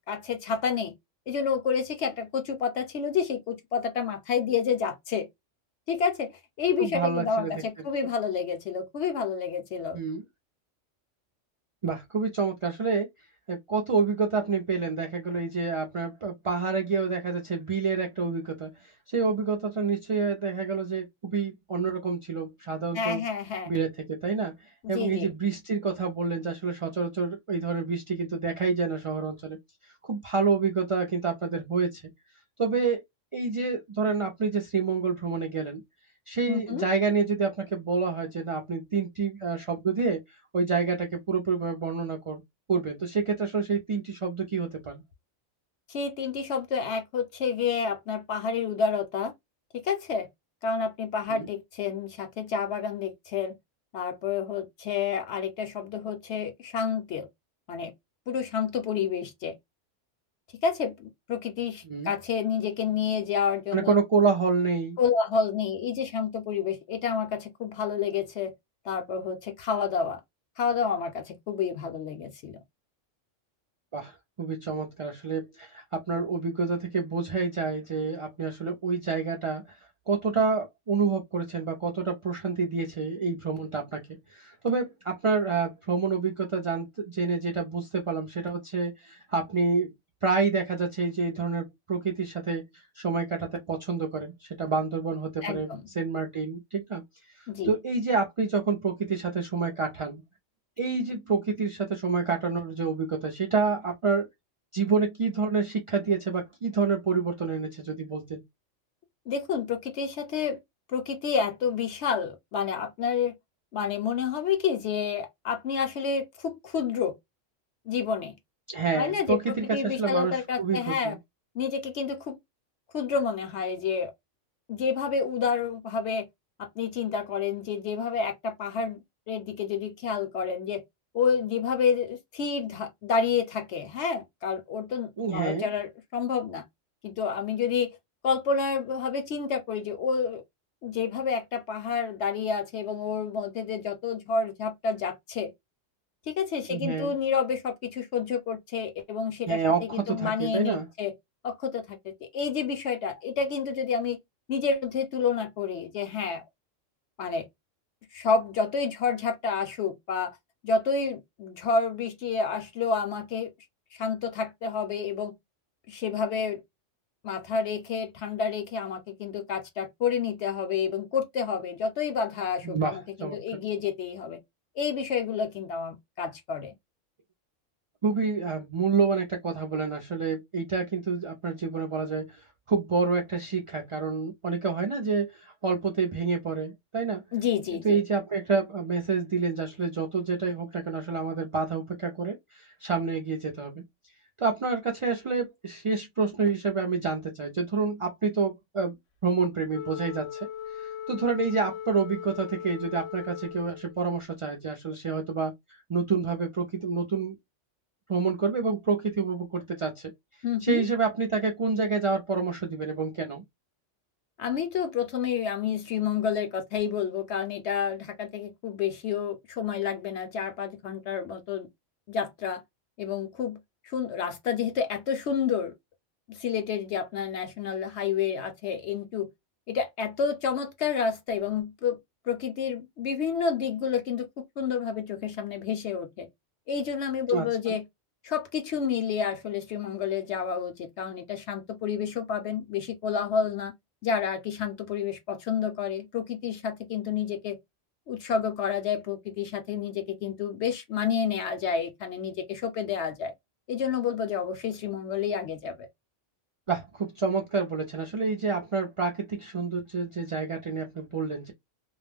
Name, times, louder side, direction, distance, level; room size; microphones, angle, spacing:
voice 1, 0.1-0.9 1.3-5.3 5.9-6.3 6.6-10.0 22.9-23.7 24.8-25.3 36.5-36.9 45.9-49.3 49.8-50.3 50.6-53.5 53.9-57.3 57.7-57.9 58.3-59.6 60.6-63.9 65.0-68.5 68.8-70.2 70.6-72.6 95.4-95.9 97.5-97.7 109.3-110.6 110.9-113.3 113.7-117.1 117.9-118.3 118.9-121.2 121.5-122.4 122.9-124.1 124.7-126.3 126.6-129.0 129.3-130.8 131.1-136.6 137.0-138.0 138.2-140.4 140.8-145.5 146.3-151.1 151.4-154.2 154.5-156.4 157.2-157.5 158.1-160.4 160.6-163.5 163.9-165.3 165.9-166.6 167.2-174.4 174.8-176.7 187.3-188.0 210.4-210.9 214.4-221.7 222.1-222.6 223.0-223.6 223.8-225.7 226.3-229.3 229.7-232.0 232.3-234.3 234.6-236.3 236.7-237.8 238.2-243.7 244.0-247.6 248.1-253.3 253.7-255.9, left 6 dB, 70° left, 0.8 m, -29 dB
voice 2, 6.8-7.6 9.9-10.2 11.8-13.1 13.5-23.2 23.7-24.6 24.9-29.6 30.1-32.0 32.6-33.0 33.3-35.8 36.3-40.2 40.5-42.4 42.7-45.0 51.3-51.5 61.8-62.1 63.7-65.0 73.9-79.8 80.1-89.9 90.2-95.7 96.0-97.0 97.3-100.2 100.8-104.3 104.7-108.4 118.7-121.2 135.2-135.7 146.7-147.1 149.5-150.9 172.6-173.4 178.0-187.2 187.7-193.8 194.4-199.0 199.2-207.4 208.1-210.1 210.6-213.4 237.3-237.8 256.7-261.5, right 5 dB, 55° right, 0.3 m, -28 dB
Wind instrument woodwind instrument, 199.7-204.1, left 10 dB, 90° left, 1.0 m, -38 dB
2.3 x 2.0 x 3.2 m
omnidirectional pair, 1.3 m